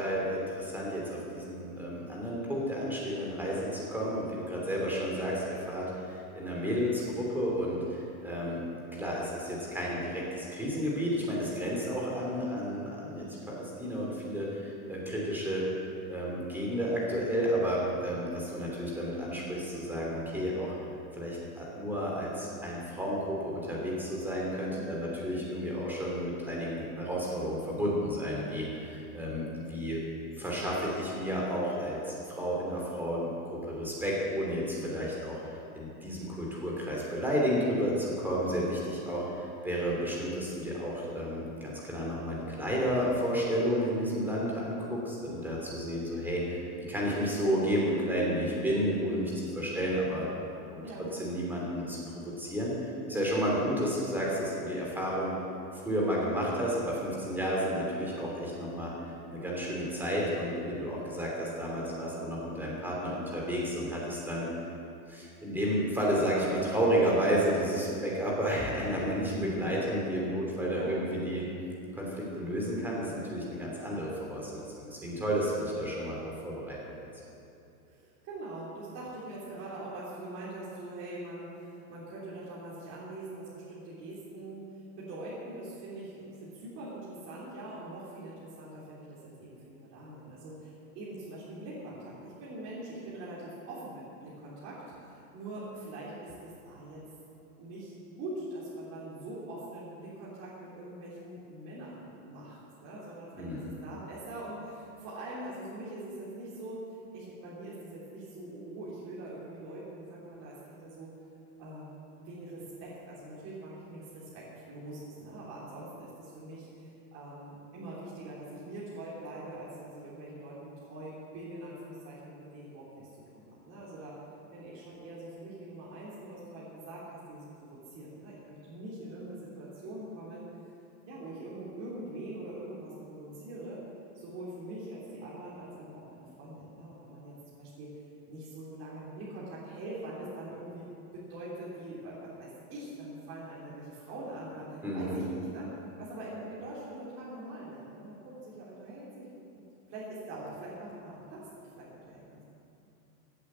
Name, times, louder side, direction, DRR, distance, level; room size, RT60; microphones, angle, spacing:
voice 1, 0.0-8.6 9.0-15.6 16.1-20.7 21.1-30.0 30.4-50.3 50.7-50.8 51.2-55.3 55.8-58.9 59.3-64.5 65.1-71.5 71.9-77.1 103.4-103.7 144.8-145.2, equal, 5° right, -4 dB, 3.0 m, -31 dB
voice 2, 24.7-25.1 50.8-51.1 61.8-62.3 70.7-71.0 77.8-84.6 85.0-97.0 97.5-106.9 107.1-110.5 110.8-111.1 111.6-111.9 112.2-122.8 123.3-124.2 124.5-130.5 131.0-133.8 134.1-137.9 138.3-145.7 146.0-149.3 149.5-149.6 149.9-152.4, right 1 dB, 35° right, -8 dB, 3.3 m, -43 dB
16.0 x 8.5 x 7.5 m, 2.7 s
supercardioid pair, 155°, 46 cm